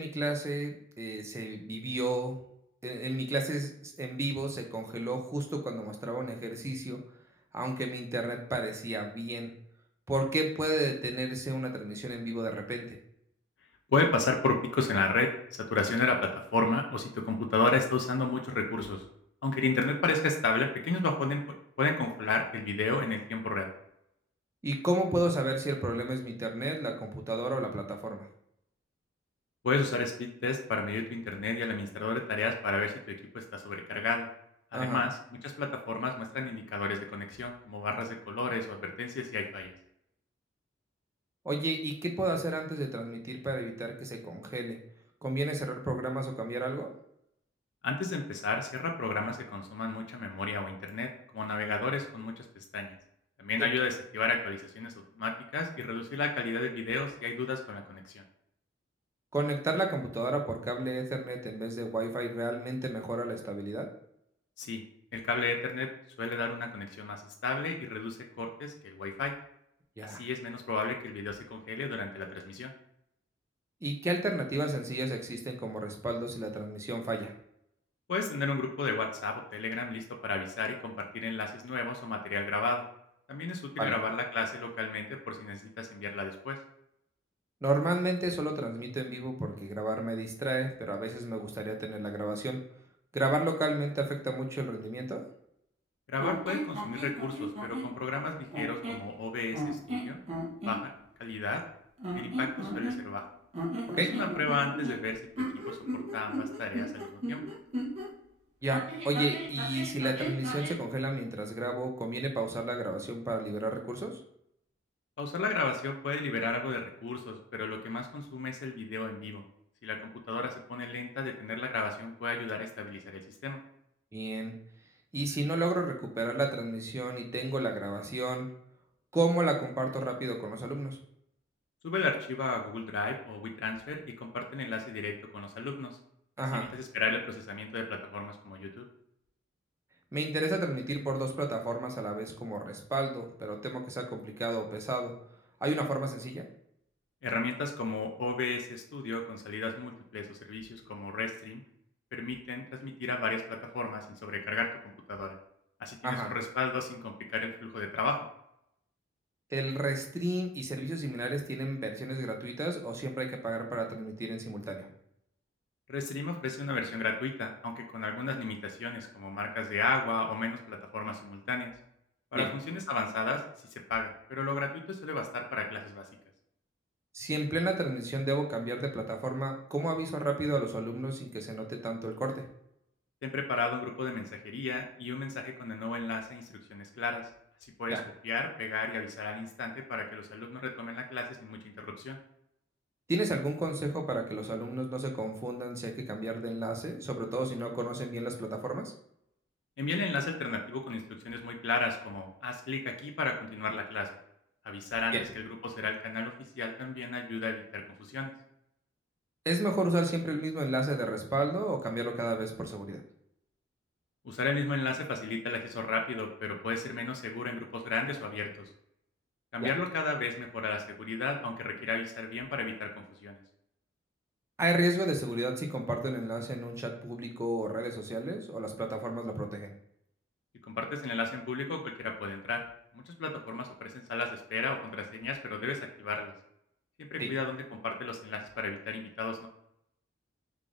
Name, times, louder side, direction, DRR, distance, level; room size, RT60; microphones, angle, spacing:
voice 1, 0.0-2.4 2.8-7.0 7.5-9.5 10.1-13.0 24.6-28.3 34.7-35.0 41.4-44.8 45.2-46.9 53.6-53.7 59.3-63.9 70.0-70.2 73.8-77.3 83.8-83.9 87.6-92.6 93.1-95.2 103.9-104.1 108.6-114.2 124.1-124.5 125.1-128.5 129.1-131.0 136.4-136.7 140.1-145.1 145.6-146.4 156.0-156.3 159.5-164.9 172.3-172.5 177.1-182.4 187.9-188.0 193.1-198.9 205.1-205.2 209.5-213.0 219.6-219.7 224.6-229.7 237.2-237.3, right 1 dB, 15° right, 3 dB, 0.4 m, -32 dB
voice 2, 13.9-19.1 19.4-23.7 29.6-34.3 34.7-39.7 47.8-53.0 53.4-58.2 64.6-64.8 65.1-65.9 66.2-69.3 70.0-72.7 78.1-82.8 83.3-86.6 96.1-100.2 100.7-100.9 101.2-101.6 102.1-103.2 104.1-105.2 105.7-107.4 115.2-119.4 119.8-120.0 120.3-123.6 131.8-136.0 136.5-138.8 147.2-151.6 152.1-154.7 155.1-155.4 155.8-158.2 165.9-171.7 172.3-173.4 173.9-176.0 183.2-187.2 187.8-192.2 199.8-204.1 204.6-208.3 214.3-218.5 219.5-223.4 230.8-232.7 232.9-236.3 237.1-239.5, left 4 dB, 65° left, 3 dB, 0.4 m, -33 dB
sound 1, 96.2-97.9 98.5-99.1 99.5-100.8 102.0-103.2 103.5-108.1 108.7-110.8, equal, 35° right, 0.8 m, -36 dB
3.2 x 2.4 x 3.6 m, 0.73 s
head